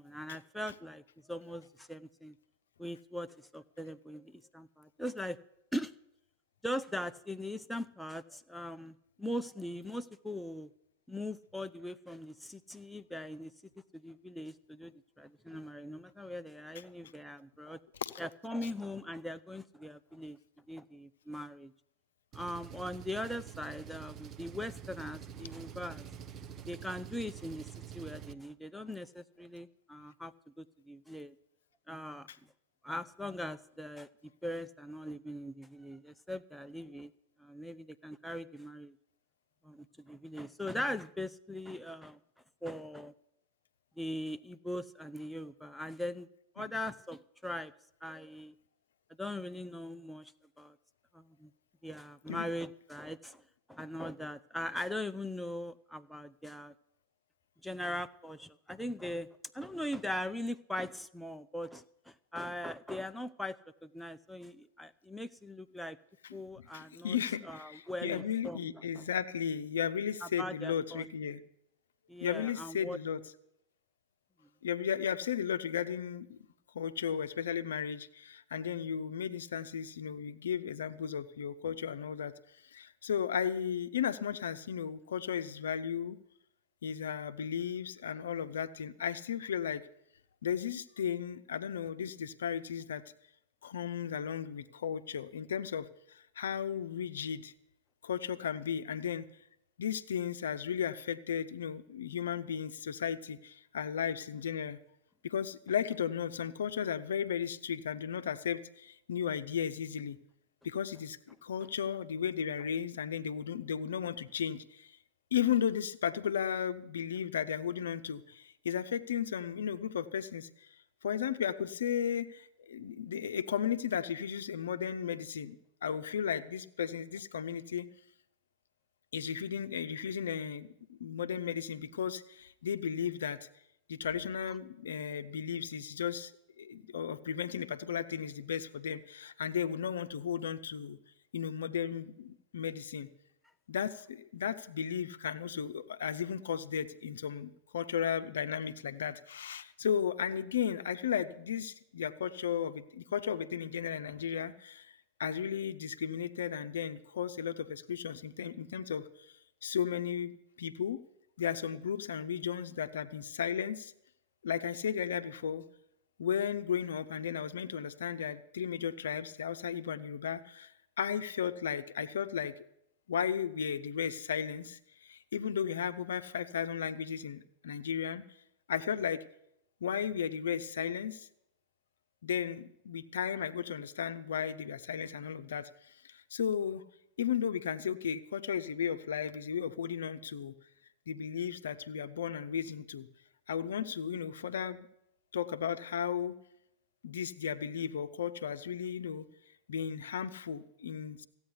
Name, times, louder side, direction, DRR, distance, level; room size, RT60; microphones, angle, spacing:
voice 1, 0.0-2.3 2.8-5.4 5.7-5.9 6.6-10.7 11.1-13.5 13.9-17.8 18.2-20.4 20.7-21.7 22.3-26.1 26.7-31.4 31.9-32.3 32.8-37.1 37.4-39.0 39.6-42.2 42.6-43.1 44.0-46.3 46.6-47.7 48.0-48.5 49.2-50.3 50.6-50.8 51.1-51.5 51.8-53.4 53.7-56.7 57.6-59.3 59.5-63.6 63.8-66.0 66.3-67.2 67.4-69.0 70.2-71.1 72.1-73.0, left 1 dB, ahead, 9 dB, 0.6 m, -40 dB
Engine, 22.3-28.3, right 9 dB, 30° right, 0.8 m, -47 dB
voice 2, 66.7-71.4 72.2-73.2 74.6-76.4 76.7-82.3 82.7-86.2 86.8-89.9 90.4-93.0 93.6-97.5 98.0-99.2 99.8-104.8 105.2-110.2 110.6-115.0 115.3-120.7 121.0-125.6 125.8-127.9 129.1-133.5 133.9-136.3 136.6-141.0 141.3-143.1 143.7-154.9 155.2-159.3 159.6-161.0 161.4-163.9 164.4-165.6 166.2-170.7 171.0-172.6 173.1-178.2 178.7-179.2 179.8-181.3 182.2-186.8 187.2-190.5 191.1-193.1 193.5-194.9 195.3-196.4 197.0-199.3 199.7-201.2, left 8 dB, 65° left, 12 dB, 0.7 m, -35 dB
15.0 x 8.9 x 9.7 m, 0.79 s
figure-of-eight pair, 90°, 0 cm